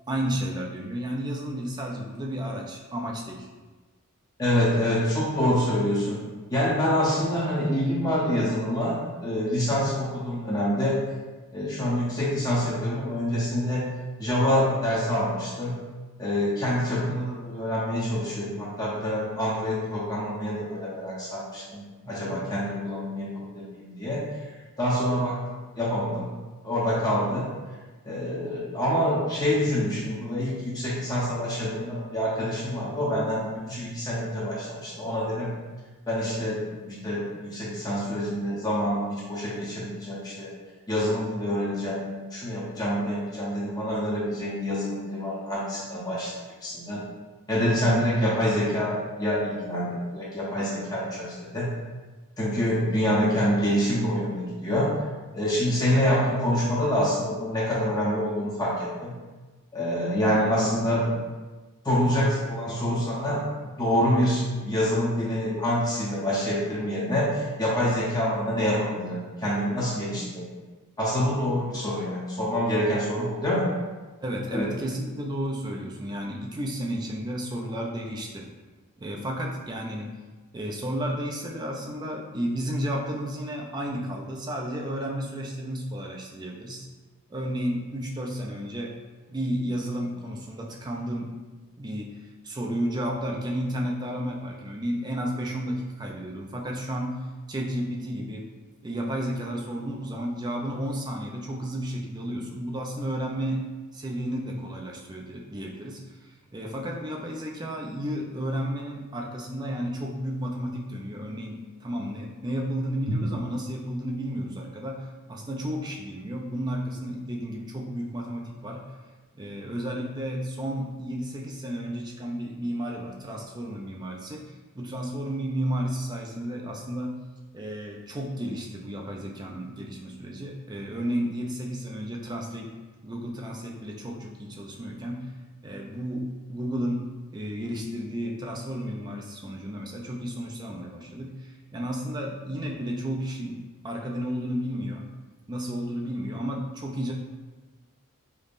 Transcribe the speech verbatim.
Aynı şeyler dönüyor. Yani yazılım dili sadece burada bir araç, amaç değil. Evet, evet, çok doğru söylüyorsun. Yani ben aslında hani ilgim vardı yazılıma. Ee, lisans okuduğum dönemde, e, şu an yüksek lisans yapıyorum. Öncesinde Java dersi almıştım. Ee, kendi çapımda da böyle öğrenmeye çalışıyorum. Hatta bir de Android programlamaya da böyle merak sarmıştım. Acaba kendi uygulamamı yapabilir miyim diye. Daha sonra baktım yapamadım. Orada kaldı. Ee, ama şey düşünmüştüm, burada ilk yüksek lisansa başladığımda bir arkadaşım vardı. O benden bir buçuk iki sene önce başlamıştı. Ona dedim, ben işte işte yüksek lisans sürecinde zamanımı hiç boşa geçirmeyeceğim, işte yazılım dili öğreneceğim, şunu yapacağım, bunu yapacağım dedim. Bana önerebileceğin bir yazılım dili var mı? Hangisinden başlayayım gibisinden. Ya dedi sen direkt yapay zeka ya ilgilen, direkt yapay zeka çöz dedi. Çünkü dünyadaki hani gelişim bu yönde gidiyor. E, şimdi seninle yaptığım konuşmada da aslında bunun ne kadar önemli olduğunu fark ettim. E, yani aslında sorulacak olan soru sana, doğru bir yazılım dili hangisiyle başlayabilirim yerine yapay zeka alanında ne yapabilirim, kendimi nasıl geliştiririm? Aslında bu doğru bir soru yani. Sormam gereken soru bu değil mi? Evet, evet, kesinlikle doğru söylüyorsun. Yani iki üç sene içinde sorular değişti. E, fakat yani e, sorular değişse de aslında e, bizim cevaplarımız yine aynı kaldı. Sadece öğrenme süreçlerimiz kolaylaştı diyebiliriz. Örneğin üç dört sene önce bir yazılım konusunda tıkandığım bir soruyu cevaplarken, internette arama yaparken örneğin en az beş on dakika kaybediyordum. Fakat şu an ChatGPT gibi e, yapay zekalara sorduğumuz zaman cevabını on saniyede çok hızlı bir şekilde alıyorsun. Bu da aslında öğrenme seviyeni de kolaylaştırıyor diye- diyebiliriz. E, fakat bu yapay zekayı öğrenmenin arkasında yani çok büyük matematik dönüyor. Örneğin tamam ne, ne yapıldığını biliyoruz ama nasıl yapıldığını bilmiyoruz arkada. Aslında çoğu kişi bilmiyor. Bunun arkasında dediğim gibi çok büyük matematik var. E, özellikle son yedi sekiz sene önce çıkan bir mimari var. Transformer mimarisi. Bu Transformer mimarisi sayesinde aslında e, çok gelişti bu yapay zekanın gelişme süreci. E, örneğin yedi sekiz sene önce Translate, Google Translate bile çok çok iyi çalışmıyorken e, bu Google'ın e, geliştirdiği Transformer mimarisi sonucunda mesela çok iyi sonuçlar almaya başladık. Yani aslında yine bile çoğu kişi arkada ne olduğunu bilmiyor, nasıl olduğunu bilmiyor ama çok iyi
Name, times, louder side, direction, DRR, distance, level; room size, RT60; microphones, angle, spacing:
voice 1, 0.1-3.5 22.0-22.4 74.2-78.5 79.0-80.1 80.5-86.9 87.3-88.9 89.3-91.3 91.8-97.2 97.5-98.5 98.8-103.6 103.9-118.8 119.4-127.2 127.5-132.7 133.0-135.3 135.6-137.0 137.3-145.0 145.5-147.1, equal, 20° right, 0 dB, 0.3 m, -32 dB
voice 2, 4.4-6.2 6.5-11.0 11.5-13.9 14.2-15.8 16.2-21.8 22.1-24.2 24.8-26.3 26.6-27.5 28.0-35.5 36.1-40.5 40.9-46.3 46.6-47.0 47.5-51.7 52.4-54.9 55.3-59.1 59.7-61.2 61.8-70.4 71.0-73.7 74.5-74.6 113.2-113.3, equal, 20° left, -8 dB, 0.7 m, -26 dB
5.1 x 2.1 x 2.5 m, 1.3 s
head